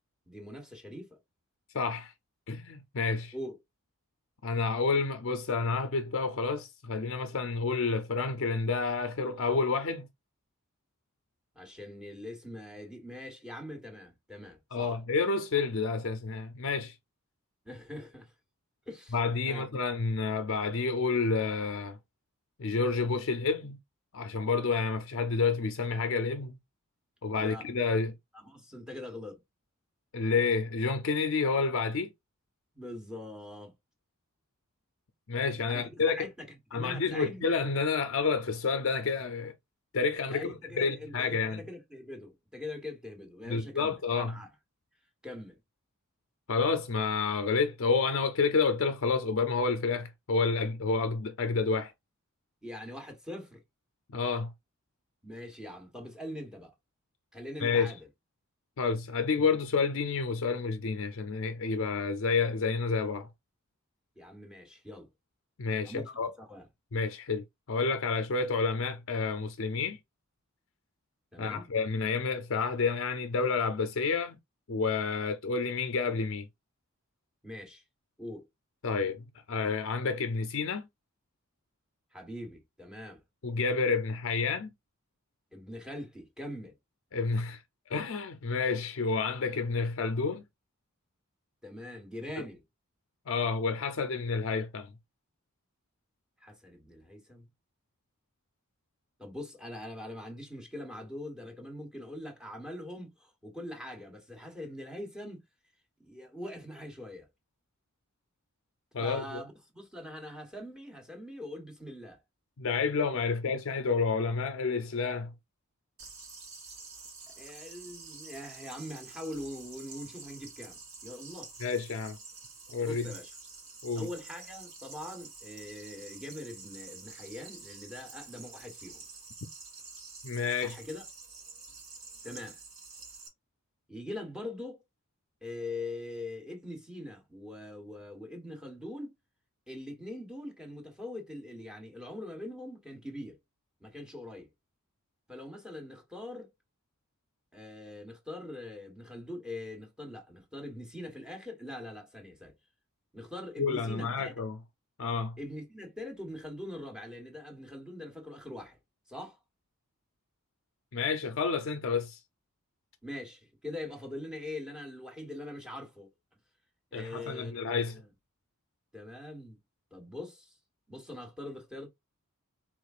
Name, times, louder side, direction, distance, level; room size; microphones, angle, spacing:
voice 1, 0.3-1.1 3.3-3.6 11.5-15.0 17.6-18.3 18.9-19.2 19.4-19.7 27.3-27.6 28.3-29.4 32.7-33.7 35.7-37.5 40.3-44.5 45.2-45.6 52.6-53.6 55.2-56.7 57.3-58.1 64.2-65.1 65.8-66.1 66.5-66.6 71.3-71.7 77.4-77.8 78.2-78.5 82.1-83.2 85.5-86.7 91.6-92.6 96.4-97.5 99.2-105.4 106.0-107.3 109.0-112.2 117.4-121.5 122.8-123.3 123.9-129.0 130.6-131.0 132.2-132.6 133.9-134.8 135.4-139.1 139.7-143.4 143.8-144.5 145.3-146.5 147.5-152.5 153.1-154.3 155.4-158.8 159.1-159.4 163.0-166.1 166.9-168.1 168.9-169.6 169.9-170.5 170.9-171.9, left 1 dB, 5° right, 1.3 m, -43 dB
voice 2, 1.7-2.1 2.5-3.3 4.4-10.1 14.7-17.0 19.1-22.0 22.6-23.8 24.1-26.5 27.2-28.1 30.1-32.1 35.3-36.2 36.7-39.5 39.9-40.5 40.8-41.6 43.5-44.4 46.5-51.9 54.1-54.5 57.6-57.9 58.8-63.3 65.6-66.3 66.9-70.0 71.4-74.4 74.7-76.5 78.8-80.9 83.4-84.7 87.1-87.6 87.9-90.4 92.4-92.5 93.3-94.9 108.9-109.4 112.6-115.3 121.6-122.2 122.7-123.1 123.8-124.1 130.2-130.7 153.6-154.6 155.0-155.4 160.9-162.2 166.9-168.0, left 4 dB, 65° left, 0.6 m, -29 dB
sound 1, 116.0-133.3, right 4 dB, 75° right, 2.3 m, -48 dB
4.8 x 3.6 x 2.4 m
head